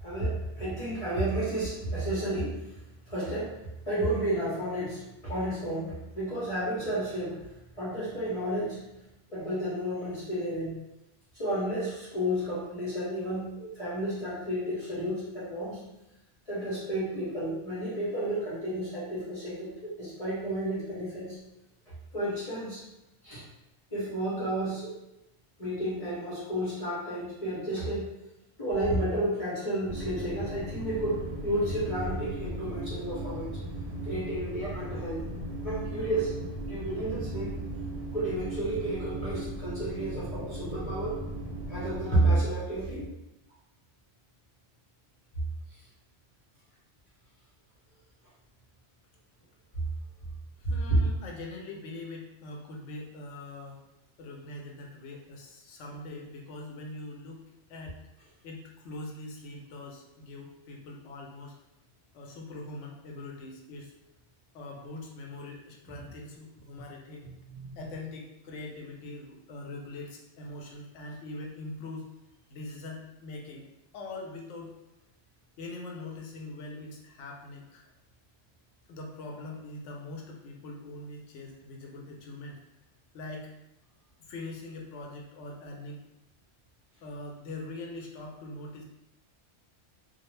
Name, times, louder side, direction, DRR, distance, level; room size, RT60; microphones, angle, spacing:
voice 1, 0.0-2.8 3.1-7.5 7.8-8.8 9.3-10.8 11.3-15.8 16.5-21.4 22.1-22.8 23.2-23.4 23.9-24.9 25.6-28.1 28.6-33.6 34.0-35.2 35.6-36.3 36.7-37.6 38.1-41.2 41.7-43.1 50.6-50.7 66.7-66.8 67.6-67.8, right 1 dB, 35° left, -10 dB, 0.8 m, -31 dB
sound 1, 29.8-42.4, right 1 dB, 75° right, 0.3 m, -37 dB
voice 2, 50.6-53.8 54.2-57.4 57.7-58.0 58.4-61.5 62.1-63.9 64.5-67.3 67.8-72.1 72.5-73.7 73.9-74.7 75.6-77.9 78.9-82.6 83.1-83.5 84.2-86.0 87.0-88.8, left 2 dB, 90° left, 0 dB, 0.9 m, -42 dB
2.4 x 2.0 x 3.0 m, 0.91 s
omnidirectional pair, 1.2 m